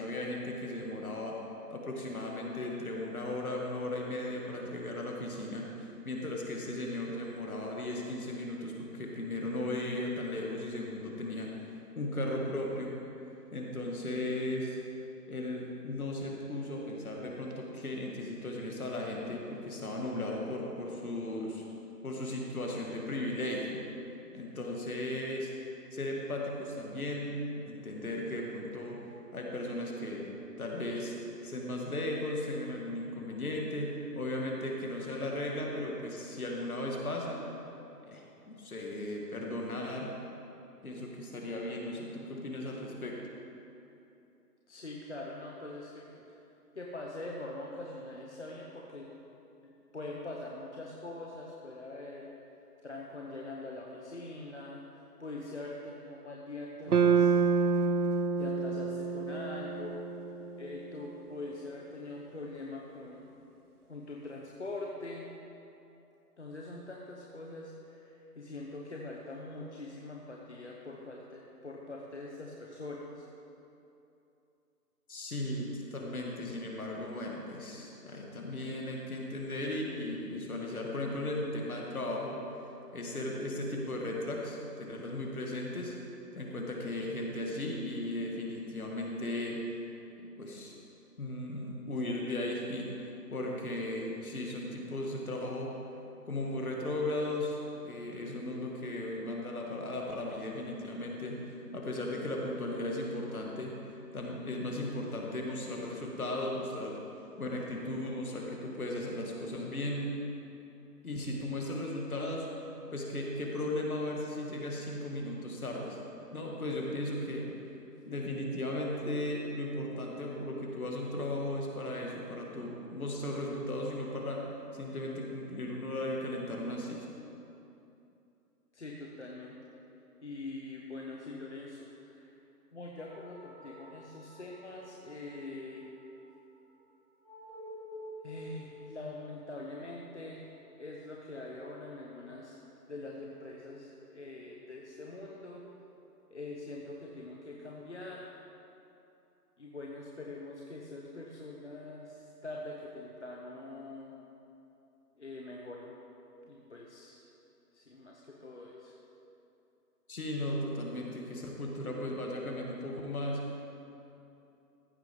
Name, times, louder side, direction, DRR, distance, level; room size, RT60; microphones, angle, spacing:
voice 1, 0.0-1.4 1.7-13.0 13.5-14.8 15.3-21.7 22.0-23.8 24.3-25.5 25.9-30.3 30.6-31.2 31.4-37.5 38.1-40.1 40.8-43.2 75.1-82.4 82.9-86.0 86.3-89.6 90.2-90.7 91.2-95.7 96.3-107.0 107.4-110.2 111.0-112.5 112.9-116.0 116.3-117.5 118.0-124.5 124.7-127.1 160.1-163.4, left 1 dB, 60° left, -1 dB, 2.0 m, -36 dB
voice 2, 44.7-46.4 46.7-49.1 49.9-52.3 52.8-57.3 58.4-63.3 63.9-65.3 66.4-73.2 128.7-129.6 130.2-132.4 132.7-135.9 138.2-140.5 140.7-142.6 142.9-145.6 146.3-148.4 149.6-154.1 155.2-155.9 156.4-157.2 157.7-158.9, left 2 dB, 45° left, -2 dB, 0.9 m, -43 dB
sound 1, 56.9-61.2, right 5 dB, 65° right, 0.7 m, -28 dB
sound 2, 133.0-141.8, left 1 dB, 20° right, 1.8 m, -51 dB
14.5 x 6.2 x 5.3 m, 2.8 s
figure-of-eight pair, 175°, 49 cm